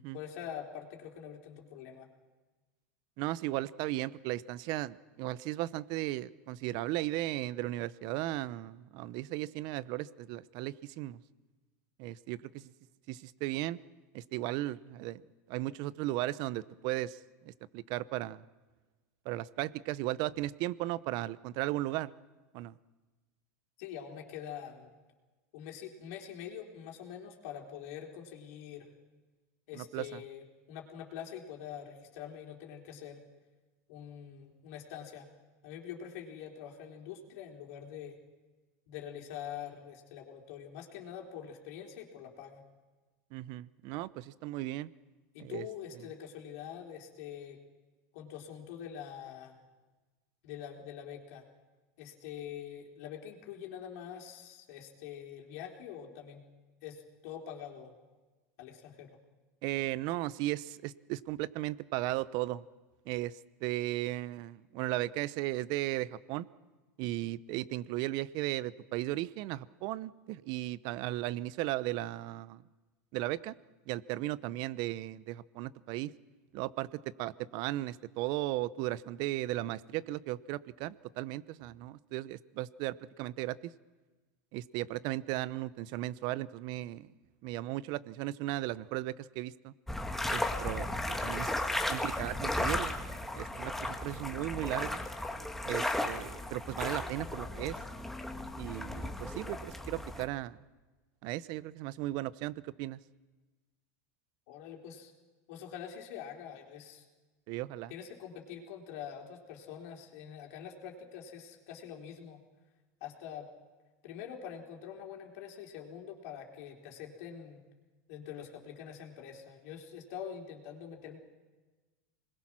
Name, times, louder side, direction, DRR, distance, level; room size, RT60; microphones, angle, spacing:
voice 1, 0.1-2.1 23.8-24.9 25.5-28.9 29.7-33.2 33.9-35.3 35.6-38.2 38.9-42.6 45.3-47.6 48.1-49.6 50.4-51.4 52.0-56.4 56.8-57.9 58.6-59.2 104.5-105.1 105.5-107.0 107.9-112.4 113.0-113.5 114.0-117.6 118.1-121.2, left 9 dB, 70° left, 1 dB, 3.9 m, -45 dB
voice 2, 3.2-11.2 12.0-12.7 13.1-13.8 14.1-15.2 15.5-17.2 17.4-18.4 19.2-22.1 22.5-22.7 29.7-30.2 43.3-44.9 45.4-45.7 59.6-62.6 63.1-63.3 63.6-66.5 67.0-72.6 73.1-73.5 73.9-76.1 76.5-83.7 84.5-87.1 87.4-89.7 90.3-93.0 93.4-95.0 95.7-97.8 98.6-100.6 101.2-103.0 107.5-107.9, right 16 dB, 55° right, 19 dB, 0.7 m, -36 dB
sound 1, 89.9-100.3, left 1 dB, 5° left, 1.8 m, -35 dB
26.5 x 21.0 x 6.1 m, 1.3 s
supercardioid pair, 120°, 8 cm